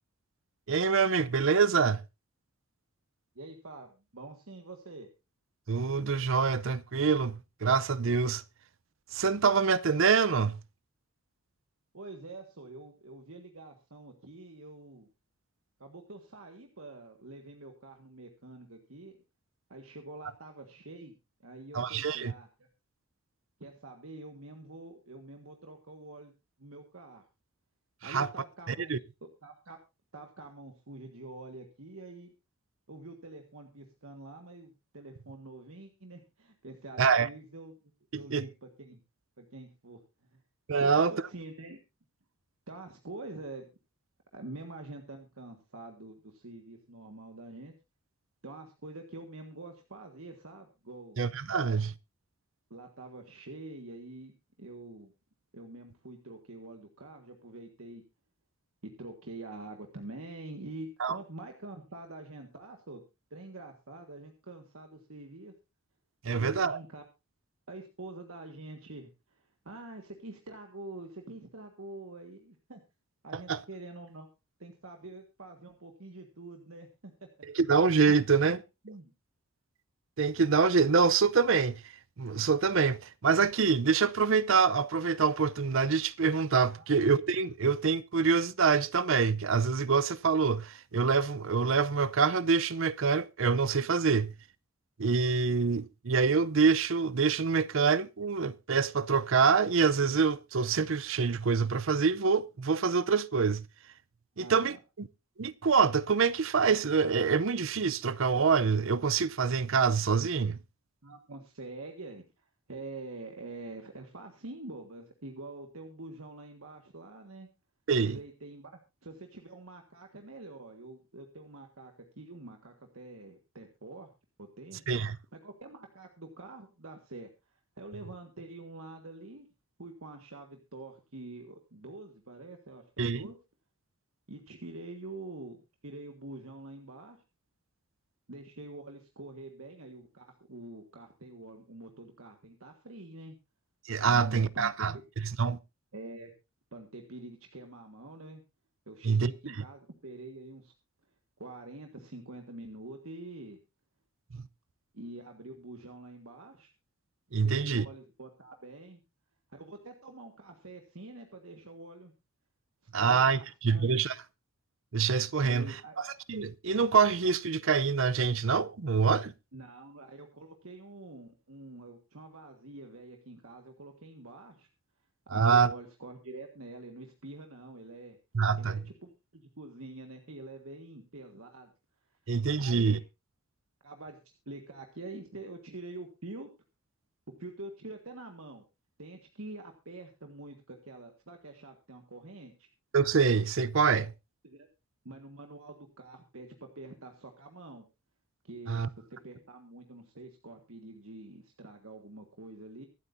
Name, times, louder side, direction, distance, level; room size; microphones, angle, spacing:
voice 1, 0.7-2.0 5.7-8.4 9.1-10.6 21.7-22.3 28.0-28.3 28.8-29.0 37.0-37.3 38.1-38.4 40.7-41.1 51.2-51.9 61.0-61.2 66.2-66.8 73.3-73.6 77.5-78.6 80.2-81.8 82.2-94.3 95.0-103.6 104.4-105.1 105.4-110.6 117.9-118.2 124.9-125.2 133.0-133.3 143.9-144.9 145.4-145.6 149.0-149.3 154.3-154.4 157.3-157.9 162.9-164.2 164.9-169.3 175.3-175.7 178.3-178.8 182.3-183.0 192.9-194.1 198.7-198.9, right 5 dB, 65° right, 0.6 m, -26 dB
voice 2, 3.3-5.1 11.9-15.1 15.8-19.1 19.7-21.1 21.4-22.5 23.6-26.3 26.6-27.2 28.0-28.9 29.4-29.8 30.1-32.3 32.9-37.8 38.1-39.0 39.4-40.0 40.3-40.4 40.8-41.8 42.7-43.6 44.3-47.7 48.4-51.2 52.7-55.1 55.5-58.0 58.8-63.0 63.3-65.5 66.2-67.0 67.7-72.8 73.2-74.3 74.6-77.1 78.4-79.1 86.8-87.0 104.4-104.8 111.0-117.5 118.0-124.1 124.4-124.9 125.4-127.3 127.8-129.5 129.8-133.4 134.3-135.6 135.8-137.2 138.3-143.3 144.0-145.0 145.9-146.3 146.7-148.4 148.9-150.7 151.4-153.6 154.9-156.7 157.4-159.0 159.5-162.1 163.0-163.9 165.4-166.0 169.5-174.7 175.3-178.2 178.6-181.7 182.6-183.0 183.8-184.2 184.4-186.5 187.4-188.6 189.0-192.7 194.4-194.7 195.0-197.8 198.4-202.9, right 2 dB, 80° right, 1.7 m, -46 dB
24.5 x 8.3 x 2.6 m
head